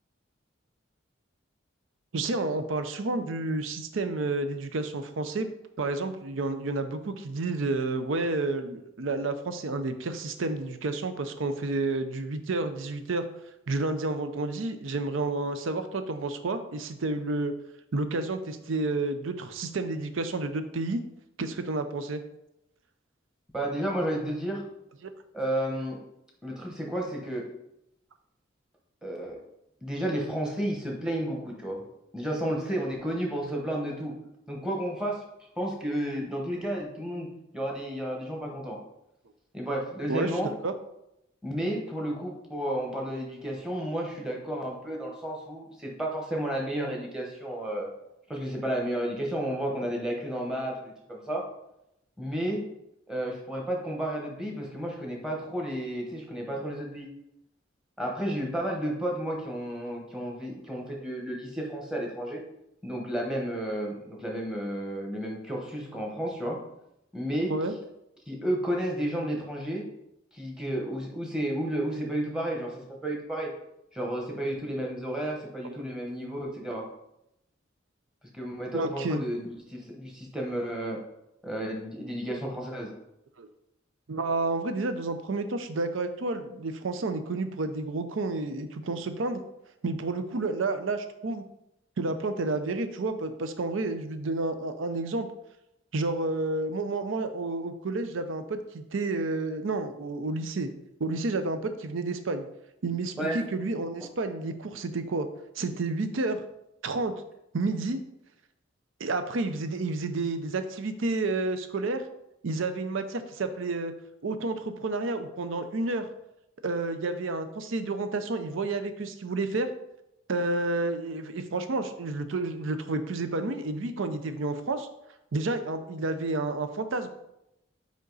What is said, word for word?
Tu sais, on, on parle souvent du système euh, d'éducation français. Par exemple, il y en, il y en a beaucoup qui disent euh, ouais, euh, la, la France est un des pires systèmes d'éducation parce qu'on fait du huit heures, dix-huit heures, du lundi au vendredi. J'aimerais en savoir, toi, t'en penses quoi? Et si tu as eu le- l'occasion de tester euh, d'autres systèmes d'éducation de d'autres pays, qu'est-ce que tu en as pensé? Bah déjà, moi, j'allais te dire, euh, le truc, c'est quoi? C'est que euh, déjà, les Français, ils se plaignent beaucoup, tu vois. Déjà, ça, on le sait, on est connu pour se plaindre de tout. Donc, quoi qu'on fasse, je pense que dans tous les cas, tout le monde, il y aura des, il y aura des gens pas contents. Et bref, Ouais, je suis deuxièmement, d'accord. mais pour le coup, pour, on parle de l'éducation, moi, je suis d'accord un peu dans le sens où c'est pas forcément la meilleure éducation. Euh, je pense que c'est pas la meilleure éducation. On voit qu'on a des lacunes en maths, des trucs comme ça. Mais euh, je pourrais pas te comparer à d'autres pays parce que moi, je connais pas trop les, tu sais, je connais pas trop les autres pays. Après, j'ai eu pas mal de potes, moi, qui ont, qui ont, fait- qui ont fait du- le lycée français à l'étranger. Donc, la même, euh, donc la même, euh, le même cursus qu'en France, tu vois. Mais qui, Ouais. qui, eux, connaissent des gens de l'étranger qui, que, où, où c'est où, le- où c'est pas du tout pareil. Genre, ça se passe pas du tout pareil. Genre, euh, c'est pas du tout les mêmes horaires, c'est pas du tout les mêmes niveaux, et cetera. Parce que, moi, toi, t'en penses quoi Ok. de- du, sy- du système euh, euh, d'éducation française? Bah, en vrai, déjà, dans un premier temps, je suis d'accord avec toi. Les Français, on est connus pour être des gros cons et, et tout le temps se plaindre. Mais pour le coup, là, là, là, je trouve que la plainte, elle est avérée, tu vois, pa- parce qu'en vrai, je vais te donner un, un- un exemple. Genre, euh, moi, moi- moi, au, au collège, j'avais un pote qui était... euh, non, au, au lycée. Au lycée, j'avais un pote qui venait d'Espagne. Il m'expliquait que Ouais. lui, en Espagne, les cours, c'était quoi? C'était huit heures trente midi. Et après, ils faisaient des, ils faisaient des, des activités euh, scolaires. Ils avaient une matière qui s'appelait euh, auto-entrepreneuriat où pendant une heure, euh, il y avait un conseiller d'orientation. Ils voyaient avec eux ce qu'ils voulaient faire. Euh, et, et franchement, je, je le, trou- je le trouvais plus épanoui. Et lui, quand il était venu en France, déjà, un- il avait un, un fantasme.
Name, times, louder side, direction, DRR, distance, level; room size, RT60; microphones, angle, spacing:
voice 1, 2.1-5.5 5.8-13.2 13.7-17.5 17.9-21.0 21.4-22.2 40.1-40.3 40.6-40.7 67.5-67.7 75.6-75.8 78.7-79.2 83.4-83.5 84.1-89.4 89.8-91.4 92.0-95.3 95.9-100.7 101.0-102.5 102.8-105.3 105.6-106.4 106.8-107.1 107.5-108.0 109.0-112.0 112.4-113.9 114.2-116.1 116.6-119.7 120.3-124.9 125.3-127.1, right 2 dB, 75° right, 9 dB, 0.6 m, -30 dB
voice 2, 23.5-24.7 25.3-26.0 26.4-27.5 29.0-29.4 29.8-31.8 32.1-34.2 34.5-35.2 35.6-38.8 39.5-40.5 41.4-47.9 48.3-51.4 52.2-52.7 53.1-57.1 58.0-62.4 62.8-66.6 67.1-67.5 68.3-69.8 70.3-73.5 73.9-76.9 78.3-81.0 81.4-82.9 103.2-103.4, right 1 dB, 5° right, -1 dB, 1.1 m, -32 dB
5.2 x 5.1 x 4.0 m, 0.83 s
head